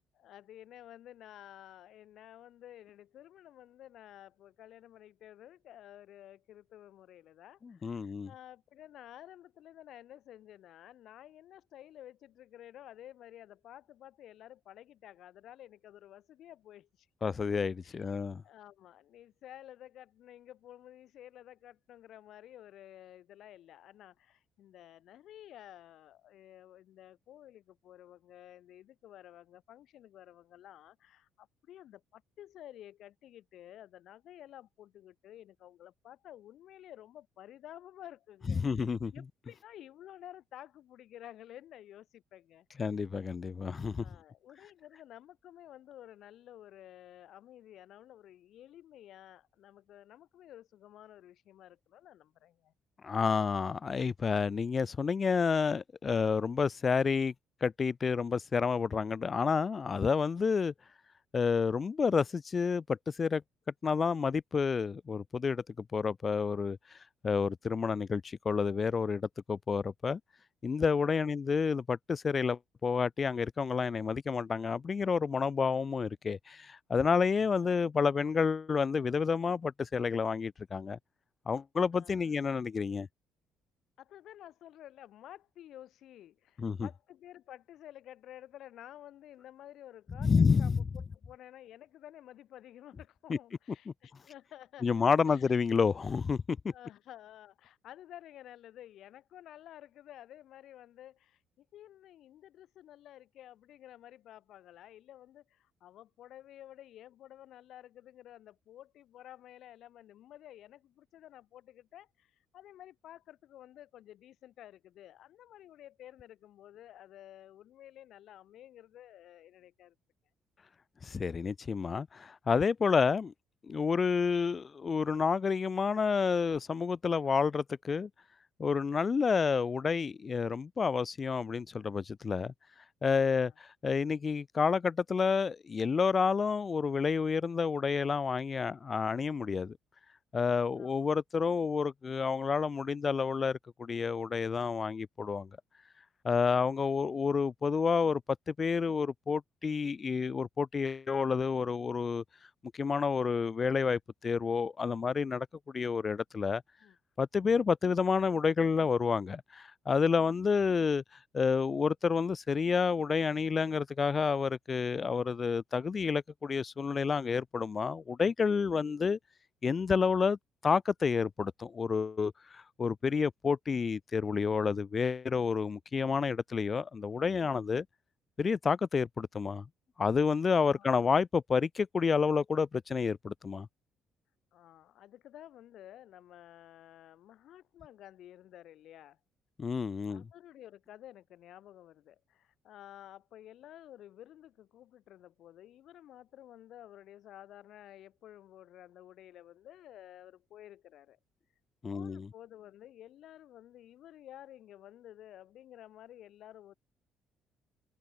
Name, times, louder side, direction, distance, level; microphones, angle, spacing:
voice 1, 0.1-17.1 17.8-18.1 18.4-38.8 39.1-42.7 44.0-52.7 71.0-71.3 77.6-77.8 81.9-82.3 84.0-90.3 90.6-95.5 96.7-119.9 133.3-133.5 140.8-141.0 156.8-157.0 180.8-181.0 184.5-189.2 190.1-201.2 201.9-206.7, left 12 dB, 55° left, 4.4 m, -52 dB
voice 2, 7.6-8.3 17.2-18.4 38.6-39.1 42.8-44.0 53.0-57.3 57.6-60.7 61.3-63.4 63.8-65.6 65.9-66.8 67.2-70.2 70.6-81.0 81.5-83.1 86.6-86.9 90.2-90.8 93.3-93.4 94.8-96.7 121.0-123.3 123.7-128.1 128.6-132.5 133.0-139.7 140.3-145.5 146.2-148.2 148.5-152.2 152.7-156.6 157.2-161.0 161.3-169.2 169.6-170.4 170.6-177.9 178.4-179.7 180.0-183.7 189.6-190.2 201.8-202.3, left 5 dB, 25° left, 0.3 m, -29 dB
cardioid pair, 175°, 0 cm